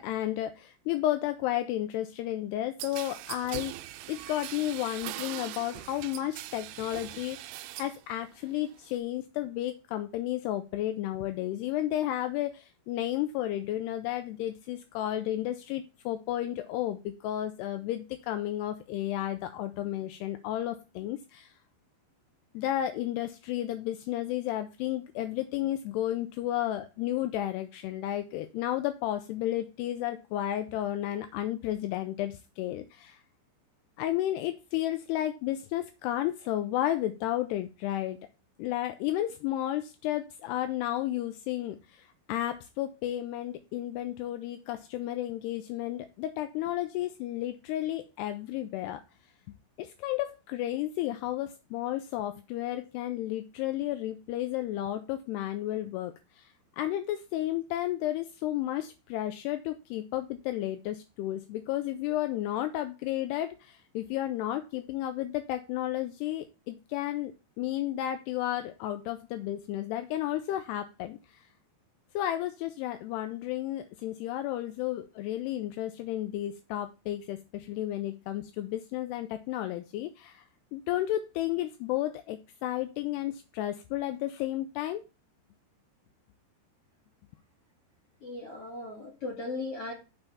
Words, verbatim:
and uh, we both are quite interested in this. So I it got me wondering about how much technology has actually changed the way companies operate nowadays. Even they have a name for it. Do you know that this is called Industry 4.0? Because uh, with the coming of A I, the automation, all of things, the industry, the business is everything everything is going to a new direction. Like uh, now the possibilities are quite on an unprecedented scale. I mean, it feels like business can't survive without it, right? Like, even small steps are now using apps for payment, inventory, customer engagement. The technology is literally everywhere. It's kind of crazy how a small software can literally replace a lot of manual work. And at the same time, there is so much pressure to keep up with the latest tools, because if you are not upgraded, if you are not keeping up with the technology, it can mean that you are out of the business. That can also happen. So I was just ra- wondering, since you are also really interested in these topics, especially when it comes to business and technology, don't you think it's both exciting and stressful at the same time? Yeah, totally. I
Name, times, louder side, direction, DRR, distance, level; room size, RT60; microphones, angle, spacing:
voice 1, 0.0-3.7 4.1-21.5 22.5-33.2 34.0-38.2 38.6-49.0 49.8-56.4 56.8-67.3 67.6-71.2 72.1-80.4 80.7-85.0, left 13 dB, 85° left, 9 dB, 2.4 m, -32 dB
sound 1, 2.8-8.0 8.4-9.0, right 16 dB, 90° right, 3.0 m, -41 dB
voice 2, 88.2-89.9, left 2 dB, 40° left, -3 dB, 2.7 m, -37 dB
7.2 x 5.6 x 6.8 m, 0.30 s
omnidirectional pair, 5.2 m